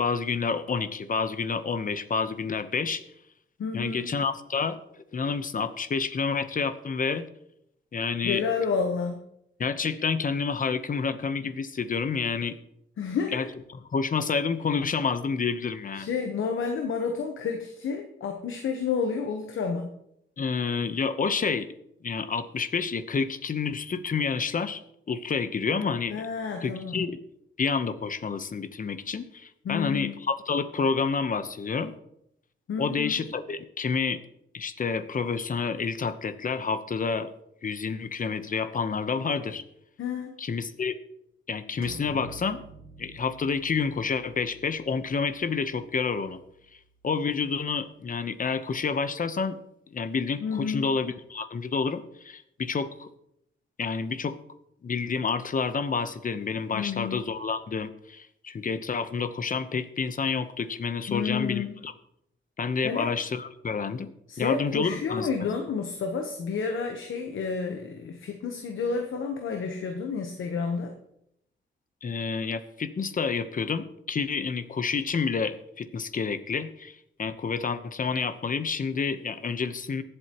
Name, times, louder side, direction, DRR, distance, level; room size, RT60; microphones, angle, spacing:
voice 1, 0.0-3.0 3.7-4.8 5.1-7.3 7.9-8.4 9.6-12.5 13.3-13.4 13.7-16.1 20.4-21.7 22.0-24.8 25.1-26.2 26.6-27.2 27.6-31.9 32.8-34.2 34.5-37.3 37.6-39.6 40.4-41.0 41.5-42.6 43.0-46.4 47.0-49.6 49.9-53.1 53.8-54.4 54.8-61.9 62.6-64.1 64.4-65.5 72.0-80.0, left 5 dB, 40° left, 12 dB, 0.9 m, -29 dB
voice 2, 3.6-4.1 8.2-9.3 13.0-13.4 16.0-19.9 26.1-27.1 29.6-30.2 32.7-33.1 40.0-40.3 50.4-50.9 56.7-57.2 61.1-61.8 62.8-63.1 64.3-70.9, left 5 dB, 75° left, 5 dB, 1.0 m, -30 dB
sound 1, 41.8-47.5, right 3 dB, 45° right, 1.8 m, -49 dB
22.5 x 8.0 x 3.0 m, 0.76 s
cardioid pair, 100°, 21 cm